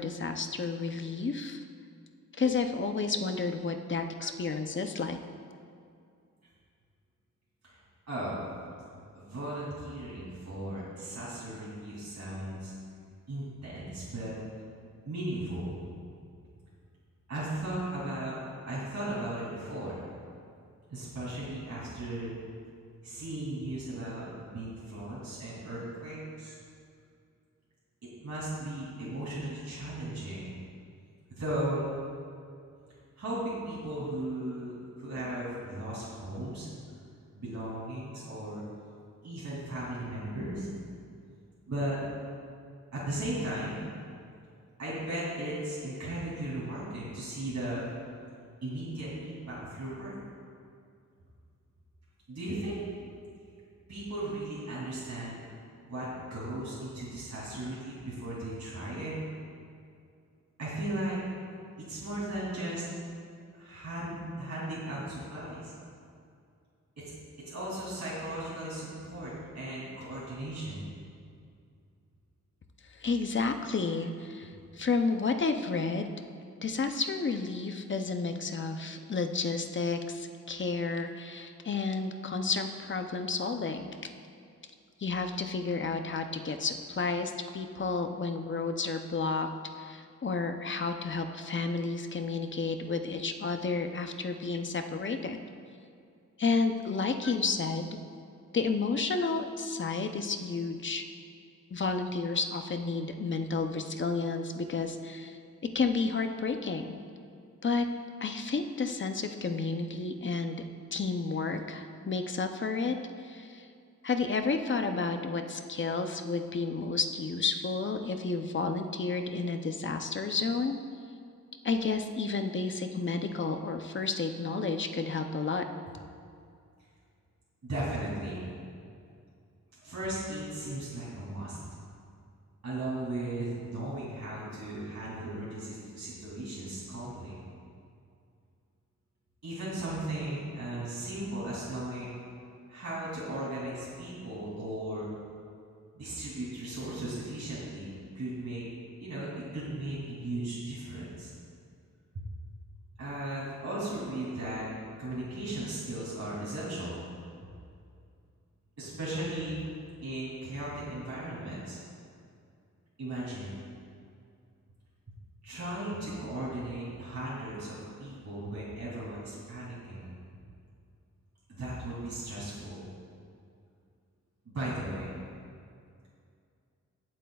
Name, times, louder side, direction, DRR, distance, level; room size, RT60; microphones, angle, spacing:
voice 1, 0.0-1.6 2.4-5.2 72.9-76.1 76.6-84.1 85.0-89.5 89.8-95.4 96.4-98.0 98.5-101.1 101.7-105.4 105.7-107.0 107.6-107.9 108.2-110.6 110.9-113.0 113.2-113.7 114.0-120.7 121.6-125.7, left 4 dB, 40° left, 6 dB, 0.6 m, -31 dB
voice 2, 8.1-8.4 9.1-12.7 13.3-14.3 15.0-15.8 17.3-18.4 18.7-20.0 20.9-22.4 23.0-26.6 28.2-30.5 31.3-31.9 33.2-36.7 37.3-38.6 39.2-40.7 41.7-42.0 42.9-43.8 44.8-47.9 48.6-50.1 52.3-52.8 53.9-55.4 55.9-59.1 60.6-61.2 61.8-62.9 63.6-65.7 67.0-67.1 67.4-70.9 127.6-128.5 129.7-131.6 132.6-137.4 139.4-142.2 142.7-145.1 145.9-148.7 149.0-151.3 152.1-152.2 153.0-154.6 155.0-157.0 158.8-159.6 160.0-161.8 163.0-163.5 165.4-170.1 171.5-172.8 174.5-175.1, right 1 dB, 60° right, -8 dB, 2.7 m, -36 dB
19.5 x 7.6 x 2.3 m, 2.3 s
wide cardioid pair, 140°, 31 cm